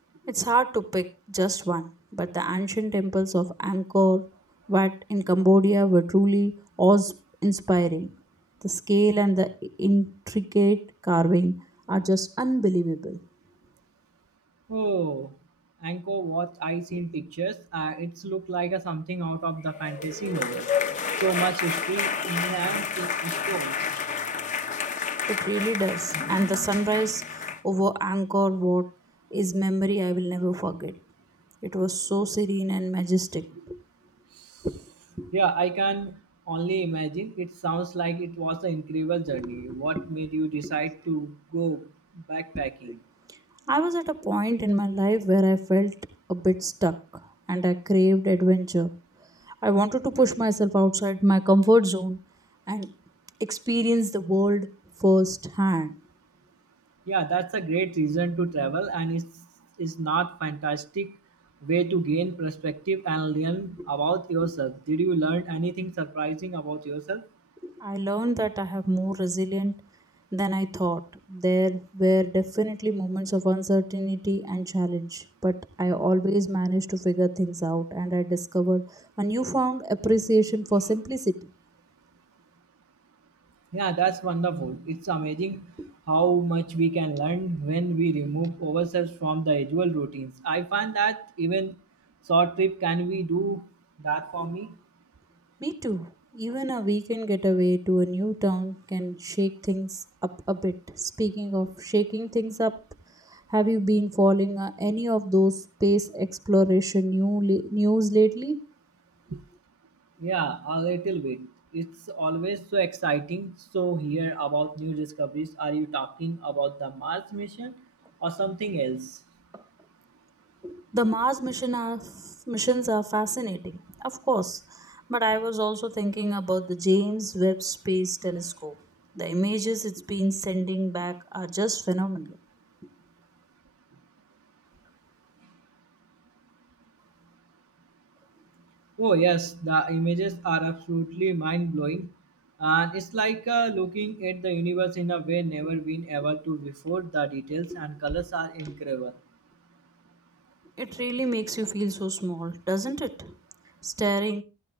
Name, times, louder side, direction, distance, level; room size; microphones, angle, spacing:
voice 1, 0.2-4.2 4.7-6.5 6.8-7.1 7.4-8.1 8.6-9.5 9.8-11.5 11.9-13.2 25.3-28.9 29.3-30.9 31.6-33.8 34.6-34.7 35.2-35.3 40.6-40.7 42.5-42.6 43.7-45.9 46.3-46.9 47.5-48.9 49.6-52.2 52.7-52.9 53.4-54.7 55.0-55.9 67.6-69.7 70.3-71.0 71.3-78.8 79.2-81.3 95.6-96.1 96.3-99.9 100.2-102.8 103.5-108.6 120.6-122.1 122.5-123.7 124.0-124.6 125.1-128.7 129.2-132.3 150.8-153.3 153.8-154.4, right 1 dB, 15° right, 0.7 m, -25 dB
voice 2, 14.7-15.3 15.8-20.7 21.2-23.7 35.3-36.2 36.5-41.9 42.1-43.0 57.1-59.3 59.8-61.1 61.6-67.2 83.7-85.6 86.1-91.7 92.3-93.7 94.0-94.8 109.3-109.4 110.2-117.7 118.2-119.2 130.5-130.6 139.0-142.1 142.6-149.1, right 4 dB, 80° right, 0.7 m, -27 dB
sound 1, 19.7-27.6, left 6 dB, 35° left, 0.8 m, -30 dB
16.5 x 12.0 x 2.3 m
head